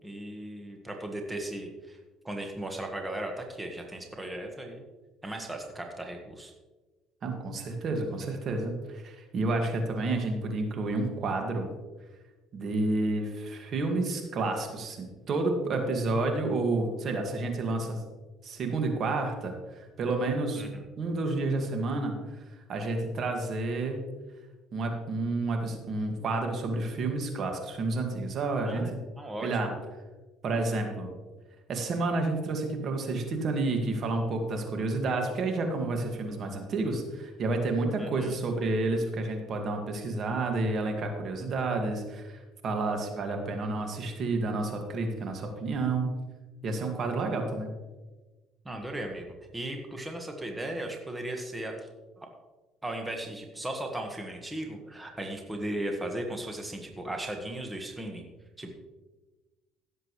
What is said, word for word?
e para poder ter esse. Quando a gente mostrar pra galera, ó, tá aqui, já tem esse projeto aí. É mais fácil de captar recurso. Ah, com certeza, com certeza. E eu acho que também a gente podia incluir um quadro de filmes clássicos, assim. Todo episódio, ou sei lá, se a gente lança segunda e quarta, pelo menos Uhum. um dos dias da semana, a gente trazer um, ep- um, epi- um quadro sobre filmes clássicos, filmes antigos. Ah, a gente, Não, ótimo. olha, por exemplo, essa semana a gente trouxe aqui para vocês Titanic e falar um pouco das curiosidades, porque aí já como vai ser filmes mais antigos, já vai ter muita coisa Uhum. sobre eles, porque a gente pode dar uma pesquisada e elencar curiosidades, falar se vale a pena ou não assistir, dar nossa crítica, nossa opinião. Ia ser um quadro legal também. Não, adorei, amigo. E puxando essa tua ideia, acho que poderia ser, a- a- ao invés de tipo, só soltar um filme antigo, a gente poderia fazer como se fosse assim, tipo, achadinhos do streaming. Tipo,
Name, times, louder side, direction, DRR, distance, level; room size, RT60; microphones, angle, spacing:
voice 1, 0.0-2.0 2.2-4.8 5.2-6.5 20.5-20.8 28.6-29.7 38.0-38.4 48.6-51.9 52.2-52.3 52.8-58.2 58.6-58.7, right 1 dB, 15° right, 2 dB, 1.6 m, -37 dB
voice 2, 7.2-11.7 12.5-18.0 18.4-20.6 21.0-22.1 22.7-24.0 24.7-29.0 29.4-29.7 30.4-31.1 31.7-46.1 46.6-47.7, right 2 dB, 50° right, 3 dB, 2.0 m, -30 dB
16.5 x 7.6 x 3.2 m, 1.2 s
supercardioid pair, 85°, 0 cm